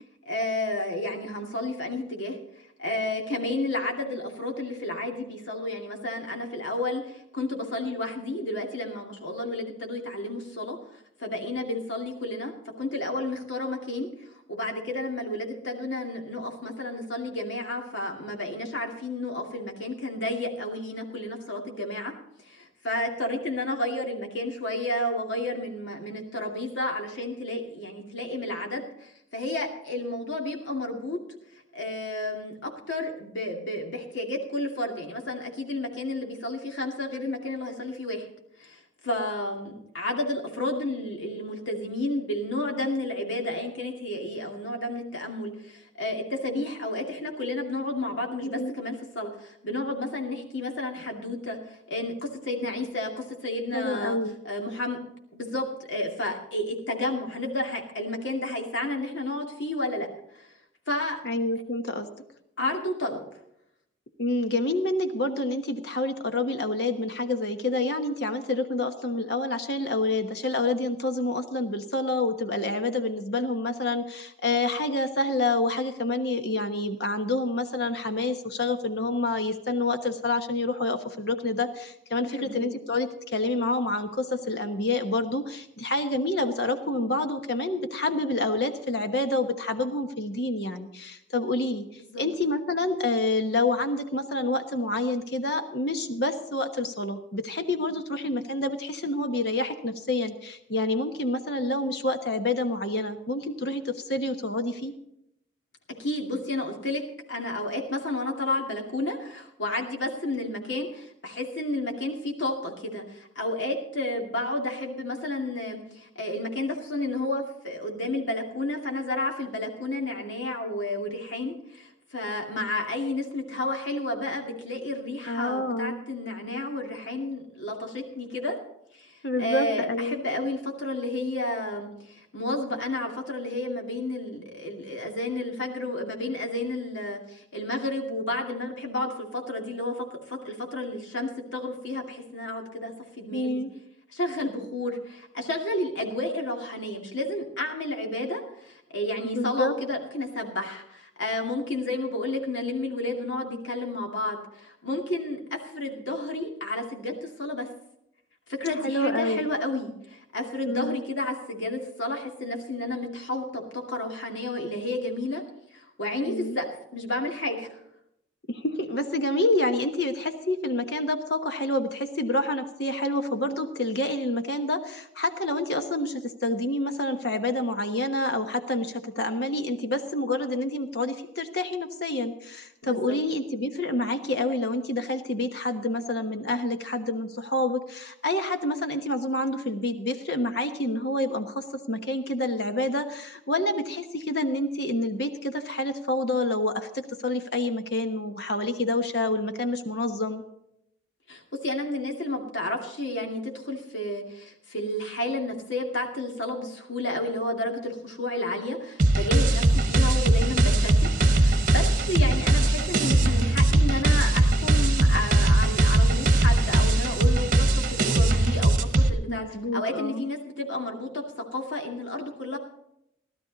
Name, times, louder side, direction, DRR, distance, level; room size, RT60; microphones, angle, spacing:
voice 1, 0.3-10.8 11.2-12.5 12.8-14.1 14.5-22.1 22.5-31.2 31.7-38.2 38.6-54.2 54.4-55.0 55.3-60.1 60.3-60.5 60.9-61.2 62.6-63.2 82.2-82.7 92.1-92.3 106.0-107.0 107.3-128.6 128.9-143.6 144.1-157.7 158.5-165.4 165.7-167.8 182.8-183.2 201.3-219.5 219.7-222.6, left 1 dB, 85° left, 2 dB, 2.4 m, -31 dB
voice 2, 48.4-48.7 53.7-54.4 61.2-62.1 64.2-104.9 125.3-126.0 129.2-130.2 143.3-143.7 149.2-149.7 158.7-159.5 160.6-161.0 166.3-166.6 168.5-200.4 219.3-220.2, left 2 dB, 60° left, 7 dB, 1.2 m, -28 dB
sound 1, 209.0-219.1, right 1 dB, 45° right, 0.9 m, -20 dB
16.5 x 12.5 x 4.1 m, 0.78 s
head